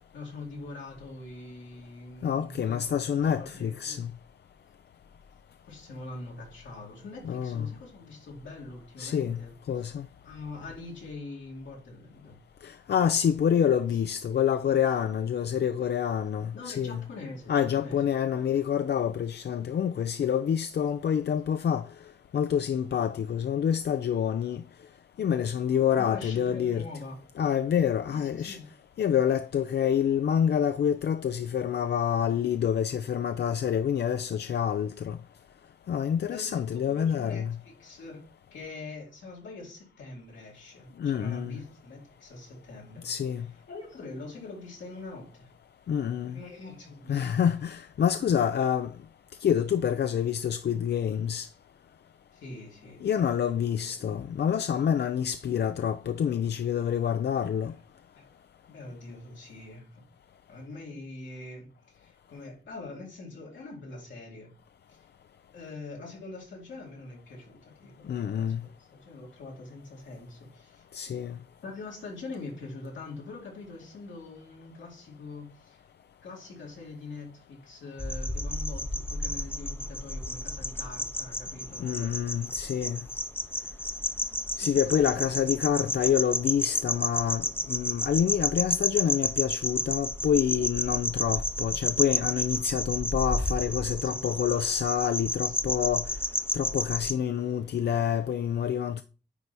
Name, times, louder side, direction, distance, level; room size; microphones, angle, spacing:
voice 1, 0.1-4.0 5.6-9.9 10.2-12.4 13.9-14.0 14.9-15.0 16.5-18.5 26.0-27.2 28.0-28.7 36.3-38.2 38.5-45.5 46.3-47.2 47.6-47.7 52.3-53.4 53.8-54.2 57.0-57.7 58.7-60.0 60.5-64.5 64.9-65.0 65.5-70.8 71.6-75.8 76.2-82.2 84.6-86.0 92.3-92.8 93.4-94.7 95.4-95.6, left 3 dB, 85° left, 2.4 m, -44 dB
voice 2, 2.2-4.1 7.2-7.7 9.0-9.4 9.7-10.1 12.6-17.0 17.5-21.9 22.3-24.6 25.2-26.8 27.4-28.6 29.0-35.2 35.9-37.6 41.0-41.6 43.0-43.5 45.9-46.4 47.1-48.9 49.4-51.5 53.0-57.7 68.1-68.6 70.9-71.4 81.8-83.0 84.6-96.1 96.5-99.0, left 8 dB, 65° left, 0.4 m, -27 dB
sound 1, 78.0-97.1, left 1 dB, 10° left, 0.6 m, -31 dB
9.7 x 3.3 x 4.1 m
supercardioid pair, 45°, 19 cm